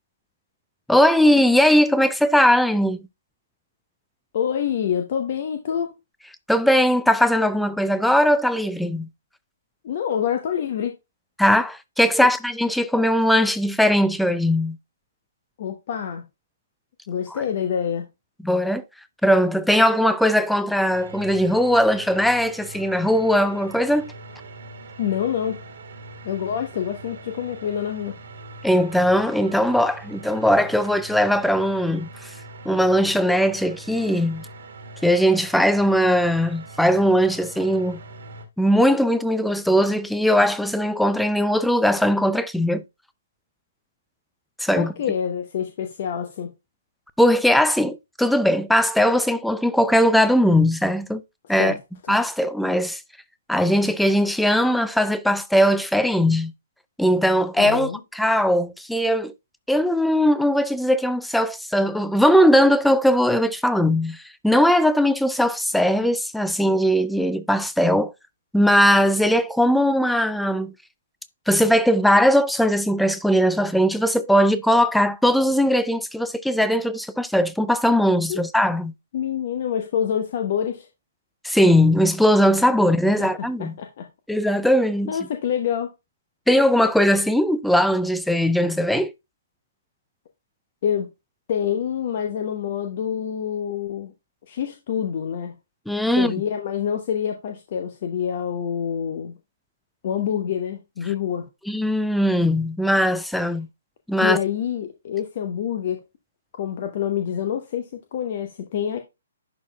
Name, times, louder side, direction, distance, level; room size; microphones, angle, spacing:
voice 1, 0.9-3.0 6.5-9.1 11.4-14.8 18.4-18.8 19.2-24.1 28.6-32.3 32.7-34.5 35.0-38.0 38.6-42.8 44.6-44.9 47.2-51.2 51.5-51.7 52.1-53.0 53.5-56.5 57.0-57.9 58.2-59.3 59.7-68.1 68.5-70.7 71.5-78.9 81.4-83.7 84.3-85.1 86.5-89.1 95.9-96.3 101.7-103.7 104.1-104.4, equal, ahead, 0.4 m, -19 dB
voice 2, 4.3-5.9 9.8-10.9 15.6-16.2 17.1-18.1 25.0-25.6 26.2-28.2 44.8-46.5 51.6-51.8 52.1-52.2 57.6-58.0 78.3-78.4 79.1-80.9 83.2-83.3 83.6-84.1 85.1-85.9 90.8-91.1 91.5-94.1 94.5-95.5 96.2-99.4 100.0-101.5 104.2-106.0 106.5-109.0, left 8 dB, 45° left, 0.8 m, -26 dB
sound 1, 20.9-38.5, right 2 dB, 60° right, 1.5 m, -42 dB
11.0 x 4.0 x 2.2 m
figure-of-eight pair, 130°, 0 cm